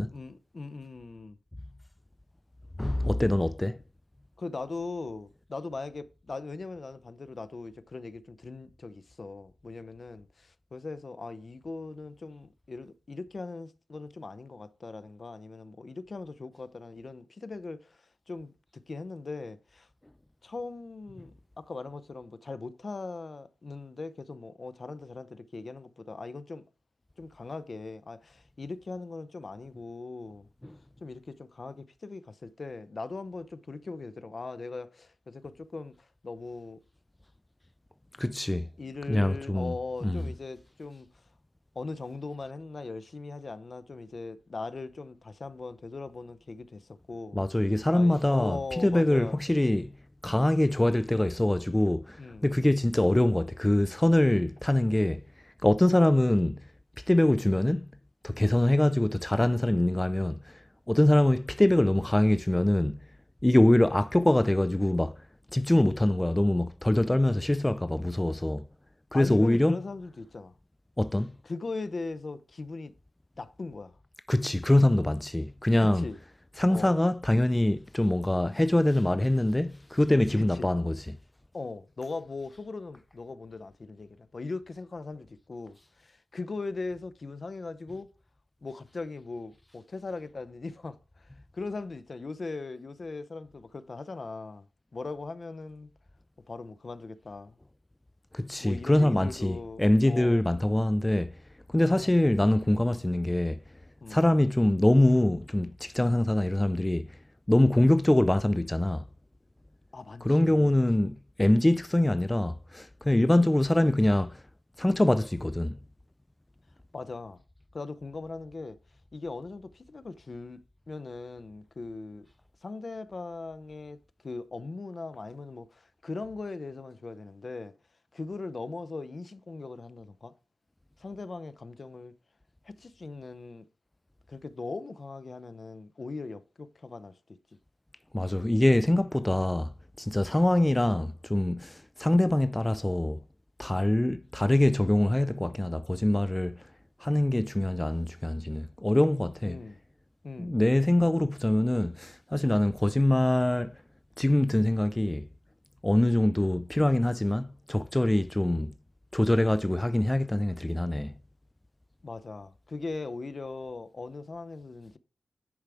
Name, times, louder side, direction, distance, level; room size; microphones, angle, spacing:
voice 1, 0.1-1.4 4.4-19.9 20.4-21.3 21.6-26.7 27.2-30.5 31.0-36.8 38.8-41.1 41.7-47.4 47.9-49.4 52.2-52.5 69.1-70.5 71.4-72.9 73.4-74.0 75.9-76.2 76.7-76.9 80.4-80.7 81.5-88.1 88.6-94.7 94.9-95.9 96.5-97.6 98.6-100.4 102.0-102.1 104.0-104.3 109.9-110.8 116.9-117.4 117.7-118.8 119.1-122.3 122.6-127.7 128.1-130.3 131.0-132.1 132.6-133.7 134.3-137.2 149.4-149.8 150.2-150.5 158.5-158.7 162.0-165.0, left 3 dB, 50° left, 0.7 m, -40 dB
voice 2, 2.8-3.8 30.6-30.7 38.2-38.7 39.1-39.7 40.0-40.2 47.3-49.9 50.2-56.6 57.0-57.9 58.2-63.0 63.4-65.2 65.5-68.7 69.1-69.8 71.0-71.3 74.3-76.1 76.6-81.2 98.3-101.4 101.7-103.6 104.1-107.2 107.5-109.0 110.2-114.4 114.8-115.8 138.1-139.7 140.0-143.2 143.6-146.6 147.0-149.6 150.4-153.7 154.2-155.3 155.8-158.7 159.1-161.2, left 1 dB, 15° left, 0.4 m, -24 dB
10.5 x 4.8 x 3.4 m
cardioid pair, 75°, 0 cm